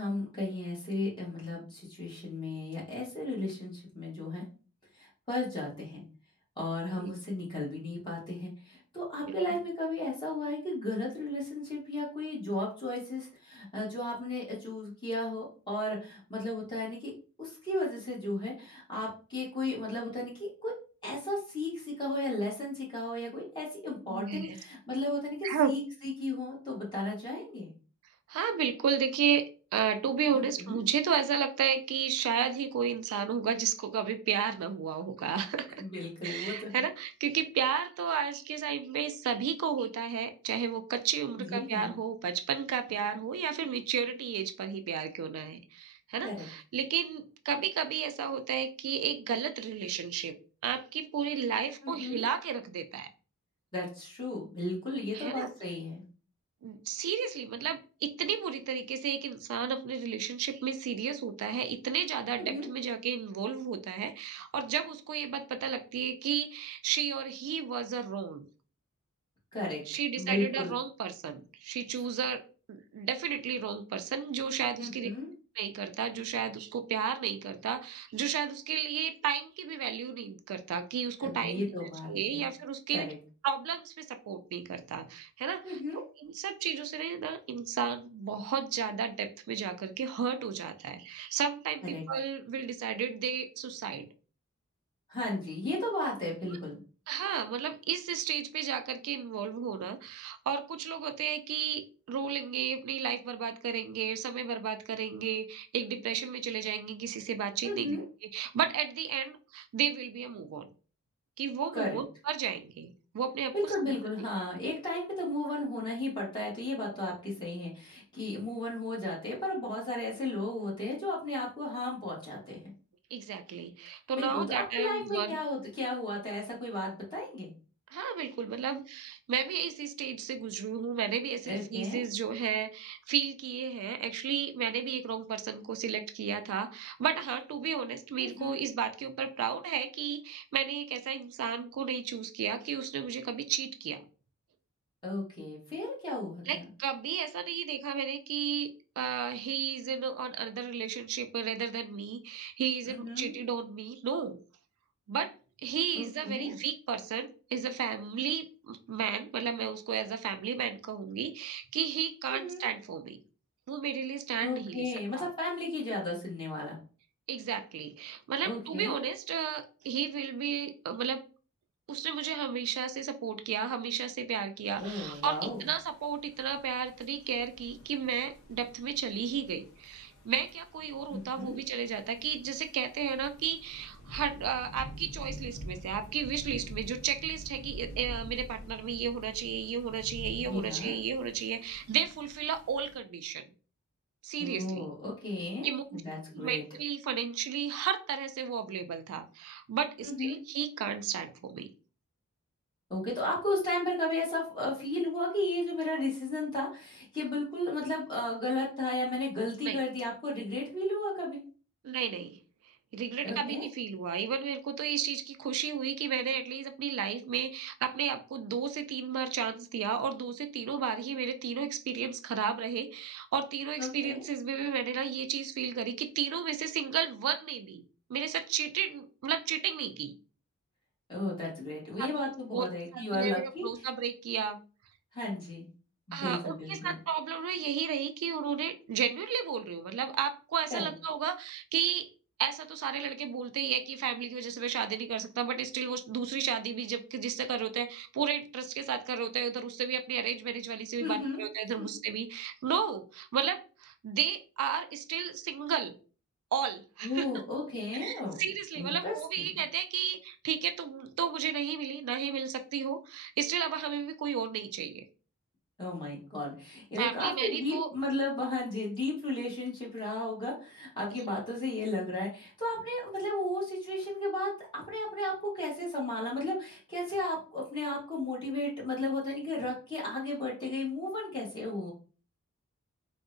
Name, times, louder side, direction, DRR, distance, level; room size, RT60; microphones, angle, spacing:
voice 1, 0.0-4.4 5.0-6.0 6.6-17.1 17.4-20.7 21.0-25.8 26.2-27.7 30.3-30.8 35.8-36.7 41.5-41.9 46.2-46.5 51.8-52.2 53.7-56.0 62.4-62.7 69.5-69.8 70.2-70.7 74.8-75.3 81.2-82.5 82.9-83.2 85.6-86.0 91.9-92.0 95.1-96.8 107.6-108.0 111.7-112.0 113.5-122.7 124.2-127.5 131.4-132.0 138.2-138.6 145.0-146.6 152.9-153.4 155.9-156.5 162.3-162.6 164.4-166.8 168.4-169.0 174.8-175.6 181.1-181.6 190.4-191.0 194.4-196.6 200.0-200.4 202.9-211.4 213.2-213.7 223.8-224.2 231.1-233.6 235.1-235.7 236.1-236.9 240.7-240.8 251.0-251.4 251.8-251.9 257.0-258.4 258.8-259.5 265.8-281.9, left 1 dB, 20° left, -4 dB, 1.0 m, -34 dB
voice 2, 24.1-24.6 25.4-25.8 28.3-29.4 29.7-35.8 36.2-53.1 55.1-55.5 56.6-68.5 69.9-72.4 72.7-75.1 75.6-83.1 83.4-94.1 97.1-108.0 108.3-110.7 111.4-113.9 123.1-125.4 127.9-144.0 146.5-154.4 155.1-155.3 155.6-163.2 163.7-164.9 165.2-165.3 167.3-171.2 171.9-193.5 194.2-194.9 195.6-196.0 196.3-201.7 209.7-209.8 211.8-212.4 212.9-227.8 228.1-230.1 232.0-232.1 232.5-234.6 236.1-242.1 242.4-256.0 256.5-257.3 258.0-265.0 267.0-267.9 271.1-271.3, right 8 dB, 80° right, 9 dB, 0.3 m, -33 dB
sound 1, 174.8-193.0, equal, 85° left, 0.5 m, -48 dB
3.6 x 2.0 x 2.4 m, 0.36 s
head